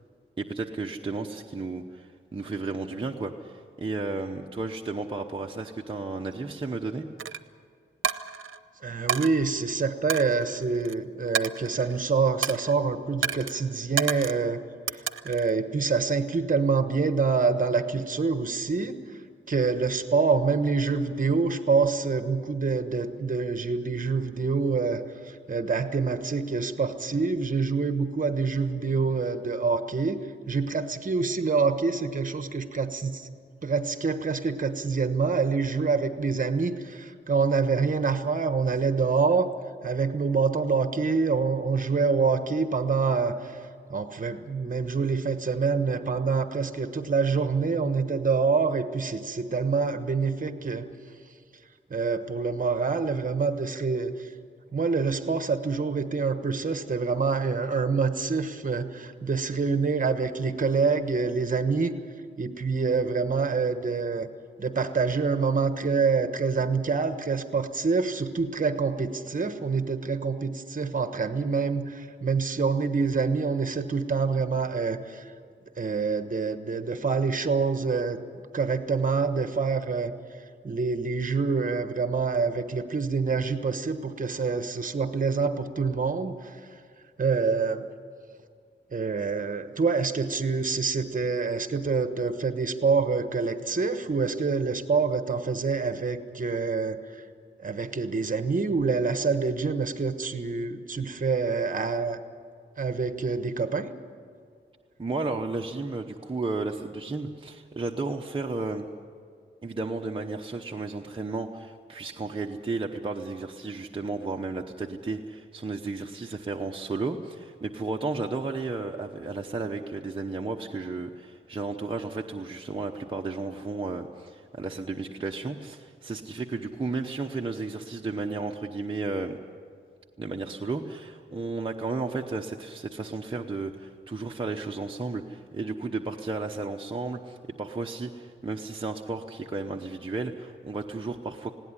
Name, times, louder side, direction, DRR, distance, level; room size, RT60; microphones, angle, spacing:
voice 1, 0.4-7.1 105.0-108.9 109.6-129.4 130.2-141.6, right 3 dB, 25° right, 1 dB, 0.9 m, -33 dB
Coin (dropping), 7.2-7.4 8.0-8.6 9.1-9.3 10.1-10.9 11.3-12.0 12.4-12.7 13.2-13.5 14.0-14.4 14.9-15.5, right 8 dB, 90° right, 0.7 m, -30 dB
voice 2, 8.8-14.6 14.9-15.0 15.2-19.0 19.5-30.2 30.5-33.3 33.6-39.5 39.8-43.6 43.9-50.9 51.9-54.3 54.7-61.9 62.4-64.3 64.6-75.2 75.8-78.2 78.5-80.1 80.6-86.5 87.2-87.9 88.9-97.0 97.6-102.2 102.8-103.9, right 4 dB, 40° right, 9 dB, 1.2 m, -26 dB
20.0 x 17.0 x 9.9 m, 2.1 s
wide cardioid pair, 130°, 20 cm